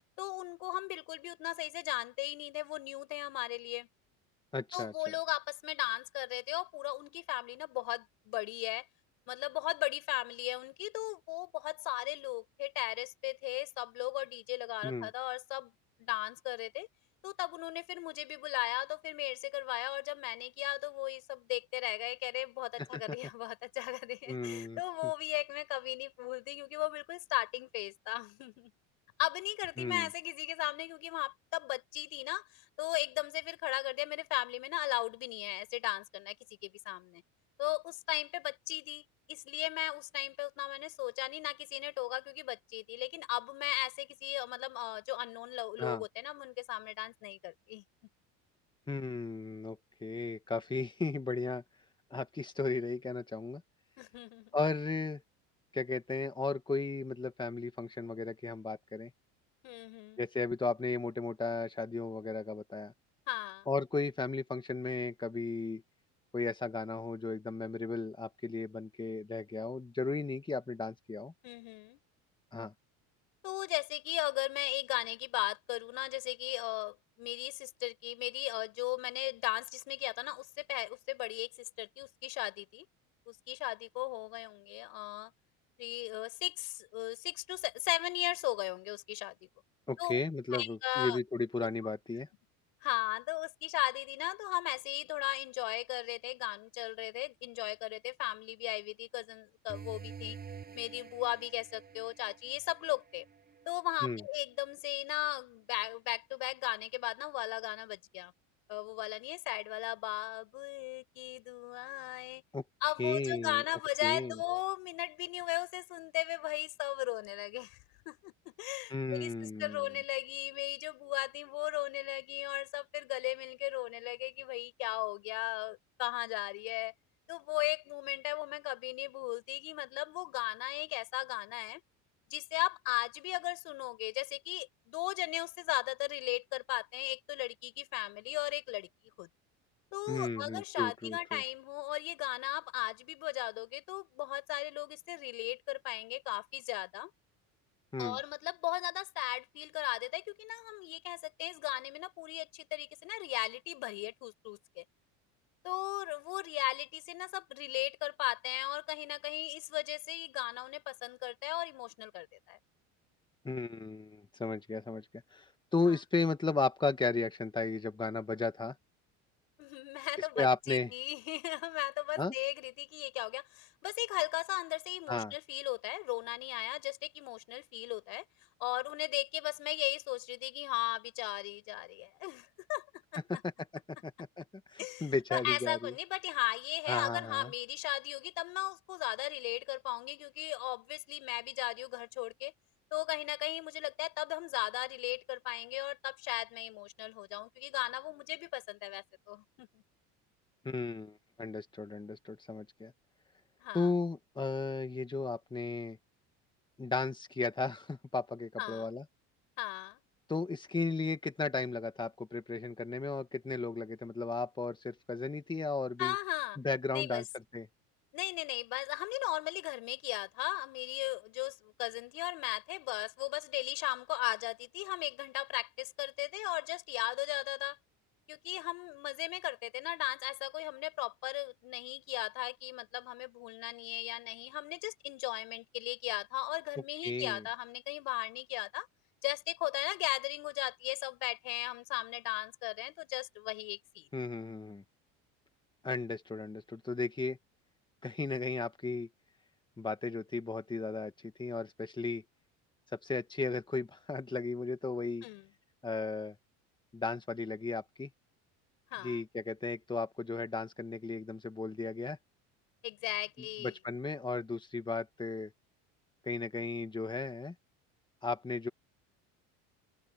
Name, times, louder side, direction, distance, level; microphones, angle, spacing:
voice 1, 0.2-3.9 4.7-8.8 9.3-15.7 16.0-16.9 17.2-28.7 29.2-32.4 32.8-36.4 36.6-37.2 37.6-47.8 54.0-54.6 59.6-60.2 63.3-63.7 71.4-72.0 73.4-81.5 81.8-82.9 83.3-85.3 85.8-89.5 90.0-90.2 90.5-91.2 92.8-100.4 100.7-103.2 103.7-108.3 108.7-112.4 112.8-117.8 118.1-126.9 127.3-131.8 132.3-138.9 139.2-139.3 139.9-147.1 148.0-154.8 155.6-162.6 165.8-165.9 169.6-178.2 178.6-182.8 183.1-183.2 184.8-192.5 192.9-199.7 203.6-203.9 208.6-208.9 209.6-210.0 216.0-216.6 216.9-217.2 218.1-227.8 228.3-238.9 239.2-244.1 255.2-255.5 258.9-259.2 262.8-263.7, left 28 dB, 70° left, 6.2 m, -36 dB
voice 2, 4.5-4.9 14.8-15.1 22.8-23.0 24.3-25.1 29.8-30.1 45.8-46.0 48.9-51.6 52.1-53.6 54.5-55.2 55.7-59.1 60.2-62.9 63.7-65.8 66.3-71.3 72.5-72.7 89.9-92.3 104.0-104.2 112.5-112.6 113.0-113.6 114.0-114.4 118.9-119.8 140.1-141.4 147.9-148.2 163.4-168.8 170.4-170.9 172.2-172.3 175.1-175.3 183.4-183.5 183.9-185.9 186.9-187.5 200.6-202.9 203.7-206.0 206.8-209.0 210.3-216.2 216.6-217.2 217.5-217.7 237.0-237.5 244.1-244.8 245.8-247.4 248.0-249.1 249.8-251.1 251.4-252.2 252.9-255.3 255.8-256.3 256.9-258.1 259.0-262.2 263.6-265.5 266.2-267.5 268.2-268.7, left 4 dB, 15° left, 2.0 m, -35 dB
sound 1, 99.7-104.9, right 6 dB, 25° right, 7.8 m, -50 dB
supercardioid pair, 120°, 35 cm